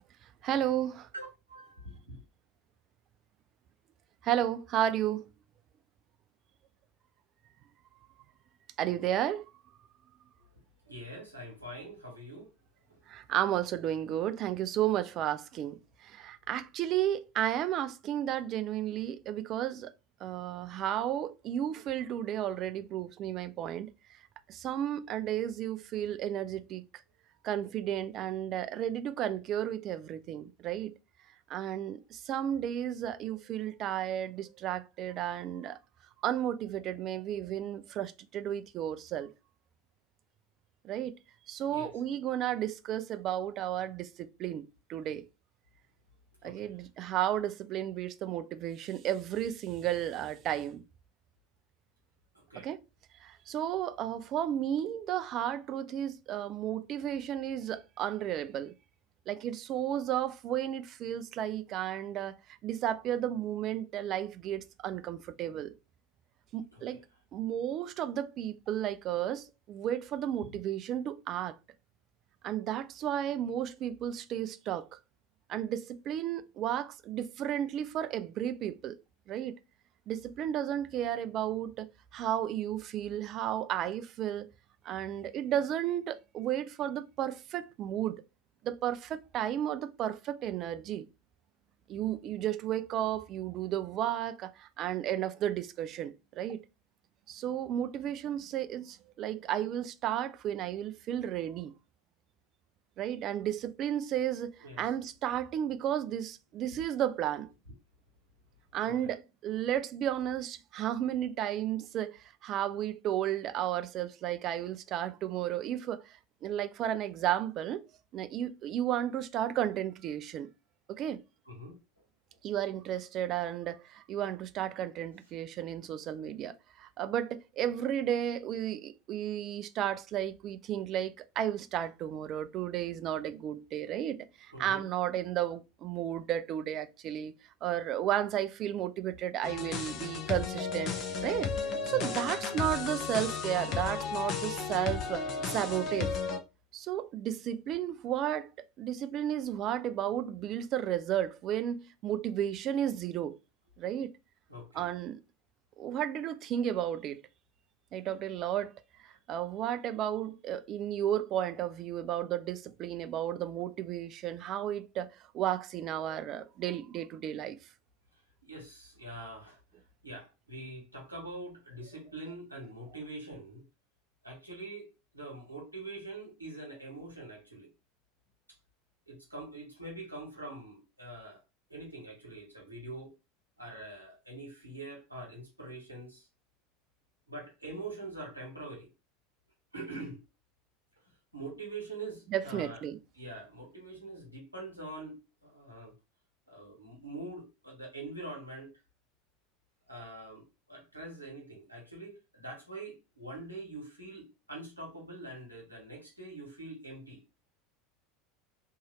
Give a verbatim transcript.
Hello, hello, how are you? Are you there? Yes, I'm fine. How are you? I'm also doing good. Thank you so much for asking. Actually, I am asking that genuinely because uh, how you feel today already proves me my point. Some uh, days you feel energetic, confident, and uh, ready to concur with everything, right? And some days uh, you feel tired, distracted, and uh, unmotivated, maybe even frustrated with yourself, right? So Yes. we gonna discuss about our discipline today. Okay, Okay. d- how discipline beats the motivation every single uh, time. Okay. Okay, so uh, for me the hard truth is uh, motivation is unreliable. Like it shows off when it feels like and uh, disappear the moment the life gets uncomfortable. M- Okay. like most of the people like us wait for the motivation to act, and that's why most people stay stuck. And discipline works differently for every people, right? Discipline doesn't care about how you feel, how I feel, and it doesn't wait for the perfect mood, the perfect time, or the perfect energy. You you just wake up, you do the work, and end of the discussion, right? So motivation says like I will start when I will feel ready, right? And discipline says I'm Yes. starting because this this is the plan. And Okay. let's be honest, how many times uh, have we told ourselves like I will start tomorrow? If uh, like for an example, now you you want to start content creation, okay? Mm-hmm. You are interested and you want to start content creation in social media. Uh, but every day we we starts like we think like I will start tomorrow, today is not a good day, right? I'm Mm-hmm. not in the mood today actually, or once I feel motivated I will be consistent, right? So that's not the self care, that's not the self sabotage. So discipline, what discipline is what about builds the result when motivation is zero, right? Okay. And what did you think about it? I talked a lot. Uh, what about uh, in your point of view about the discipline, about the motivation, how it uh, works in our uh, day to day life? Yes. Yeah. Yeah. We talk about discipline and motivation. Actually, the motivation is an emotion. Actually, it's come. It's maybe come from uh, anything. Actually, it's a video or uh, any fear or inspirations. But emotions are temporary. motivation is uh, Definitely. yeah motivation is depends on uh, uh, mood, uh, the environment, um, uh, stress, anything. Actually, that's why one day you feel unstoppable and uh, the next day you feel empty.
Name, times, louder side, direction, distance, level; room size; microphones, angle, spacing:
voice 1, 0.4-1.1 4.2-5.2 8.8-9.4 13.1-19.9 20.2-24.2 24.5-26.8 27.4-30.9 31.5-35.8 36.2-39.3 40.8-41.1 41.5-45.3 46.4-50.8 52.5-52.8 53.2-58.7 59.3-65.7 66.5-67.0 67.3-71.6 72.4-75.0 75.5-79.0 79.3-79.5 80.1-84.5 84.8-88.2 88.6-91.1 91.9-96.6 97.3-101.7 103.0-107.5 108.7-116.0 116.4-117.8 118.1-120.5 120.9-121.2 122.4-137.3 137.6-141.0 141.2-141.5 141.8-146.2 146.7-148.5 148.8-153.4 153.8-154.1 154.7-155.2 155.8-157.2 157.9-165.1 165.3-167.6 192.3-193.0, right 11 dB, 40° right, 0.3 m, -33 dB
voice 2, 1.1-2.2 10.9-12.5 12.9-13.0 41.7-41.9 46.4-46.8 52.3-52.7 66.7-67.0 70.4-70.6 104.6-104.8 108.8-109.1 121.5-121.8 134.5-134.8 141.9-142.2 154.5-154.9 168.4-169.6 170.0-173.6 174.2-177.7 179.1-181.4 181.7-183.1 183.6-186.3 187.3-188.9 189.7-190.2 191.3-192.8 193.2-195.9 196.5-198.7 199.9-207.2, right 2 dB, 85° right, 1.0 m, -44 dB
sound 1, 139.4-146.4, left 5 dB, 40° left, 0.6 m, -34 dB
2.7 x 2.3 x 2.9 m
figure-of-eight pair, 75°, 0 cm